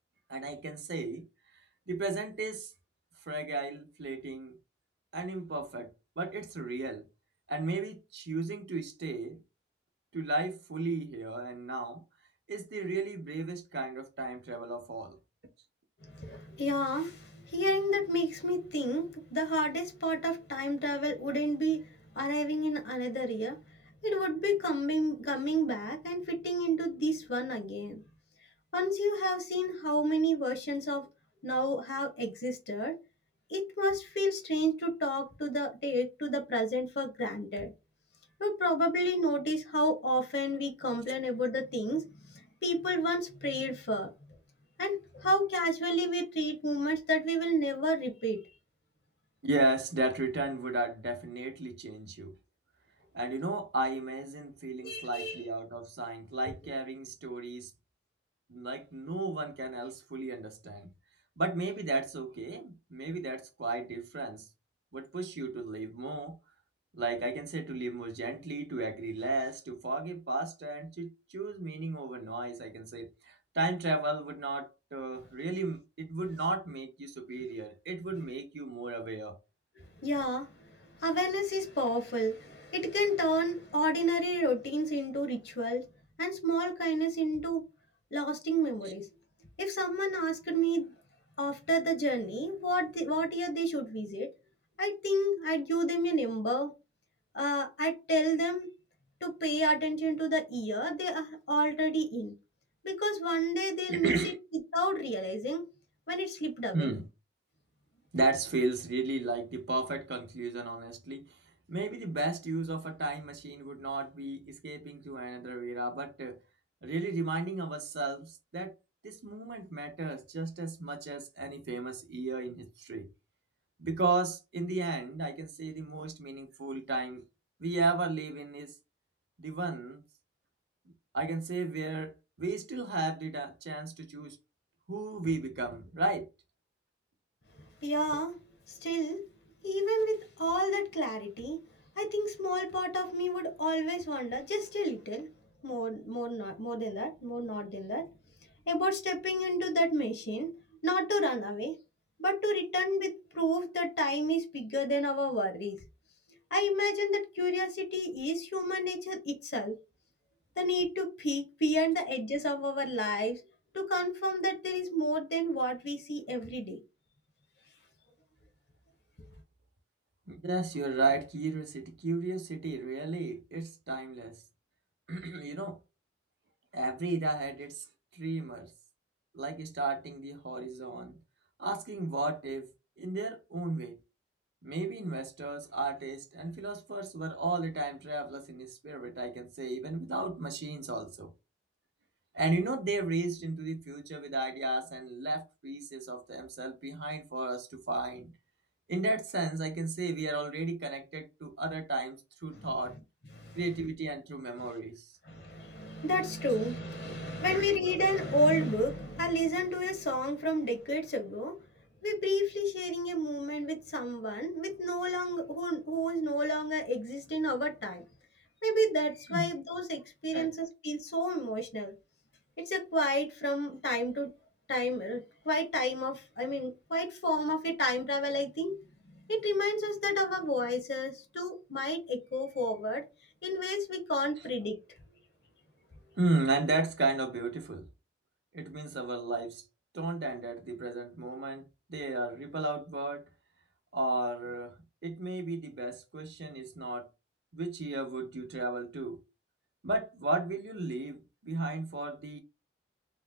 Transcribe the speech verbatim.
And I can say the present is fragile, fleeting, and imperfect, but it's real. And maybe choosing to stay, to live fully here and now, is the really bravest kind of time travel of all. Yeah, hearing that makes me think the hardest part of time travel wouldn't be arriving in another year. It would be coming coming back and fitting into this one again. Once you have seen how many versions of now have existed, it must feel strange to talk to the take to the present for granted. You probably notice how often we complain about the things people once prayed for and how casually we treat moments that we will never repeat. Yes, that return would uh, definitely change you. And you know, I imagine feeling slightly out of sync, like carrying stories like no one can else fully understand. But maybe that's okay. Maybe that's quite difference. Would push you to live more. Like I can say to live more gently, to agree less, to forgive past and to choose meaning over noise. I can say time travel would not uh, really, it would not make you superior. It would make you more aware. Yeah, awareness is powerful. It can turn ordinary routines into rituals and small kindness into lasting memories. If someone asked me after the journey what the, what year they should visit, I think I'd give them a number. Uh, I'd tell them to pay attention to the year they are already in because one day they'll miss it without realizing when it slipped away. Hmm. That feels really like the perfect conclusion, honestly. Maybe the best use of a time machine would not be escaping to another era, but uh, really reminding ourselves that this moment matters just as much as any famous year in history. Because in the end, I can say the most meaningful time we ever live in is the ones I can say where we still have the da- chance to choose who we become, right? Yeah, still, even with all that clarity, I think small part of me would always wonder just a little more, more not more than that, more not than that, about stepping into that machine, not to run away, but to return with proof that time is bigger than our worries. I imagine that curiosity is human nature itself, the need to peek beyond the edges of our lives to confirm that there is more than what we see every day. Yes, you're right. Curiosity, curiosity, really, it's timeless. You know, every era had its dreamers, like starting the horizon, asking what if in their own way. Maybe investors, artists, and philosophers were all the time travelers in spirit, I can say, even without machines, also. And you know, they raced into the future with ideas and left pieces of themselves behind for us to find. In that sense, I can say we are already connected to other times through thought, creativity, and through memories. That's true. When we read an old book or listen to a song from decades ago, we briefly sharing a moment with someone with no longer who, who is no longer exist in our time. Maybe that's why those experiences feel so emotional. It's a quiet from time to time, uh, quite time of I mean, quite form of a time travel. I think it reminds us that our voices too might echo forward in ways we can't predict. Hmm, and that's kind of beautiful. It means our lives don't end at the present moment, they are ripple outward. Or uh, it may be the best question is not which year would you travel to, but what will you leave behind for the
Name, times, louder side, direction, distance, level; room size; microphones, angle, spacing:
voice 1, 0.3-1.2 1.9-2.7 3.3-4.5 5.1-5.9 6.2-7.0 7.5-9.4 10.1-12.0 12.5-15.2 49.4-52.3 53.1-57.7 58.5-60.9 61.4-64.4 64.9-66.3 66.9-73.1 73.5-79.3 103.9-104.3 106.7-107.0 108.1-111.2 111.7-116.4 116.8-118.7 119.0-123.1 123.8-127.2 127.6-128.7 129.4-130.0 131.1-132.1 132.4-134.4 134.9-136.2 170.3-174.4 175.1-175.8 176.7-177.8 178.2-178.7 179.3-181.2 181.6-182.7 183.0-184.0 184.6-191.3 192.3-198.3 198.9-202.2 202.4-202.9 203.6-205.0 207.4-207.7 219.3-219.5 220.3-220.5 236.2-237.9 238.5-239.6 239.9-241.6 241.9-243.2 243.9-244.7 245.0-247.1 247.5-249.2 249.8-252.4, right 2 dB, 70° right, 0.8 m, -34 dB
voice 2, 16.2-21.8 22.2-23.6 24.0-28.0 28.7-31.1 31.4-33.0 33.5-37.7 38.4-42.0 42.6-44.1 44.8-48.4 54.8-55.4 80.0-80.5 81.0-85.9 86.2-87.6 88.1-89.1 89.6-90.9 91.4-94.3 94.8-96.7 97.3-98.7 99.2-102.3 102.8-104.3 104.7-105.7 106.1-106.9 137.8-138.4 138.8-139.2 139.6-141.6 142.0-145.3 145.6-148.1 148.7-150.5 150.8-151.8 152.2-155.8 156.5-159.8 160.6-163.4 163.7-166.8 203.3-203.6 205.3-211.5 212.0-218.0 218.6-221.9 222.6-224.3 224.7-228.8 229.3-233.1 233.4-234.8, equal, 70° left, 0.9 m, -31 dB
3.1 x 2.2 x 3.4 m
head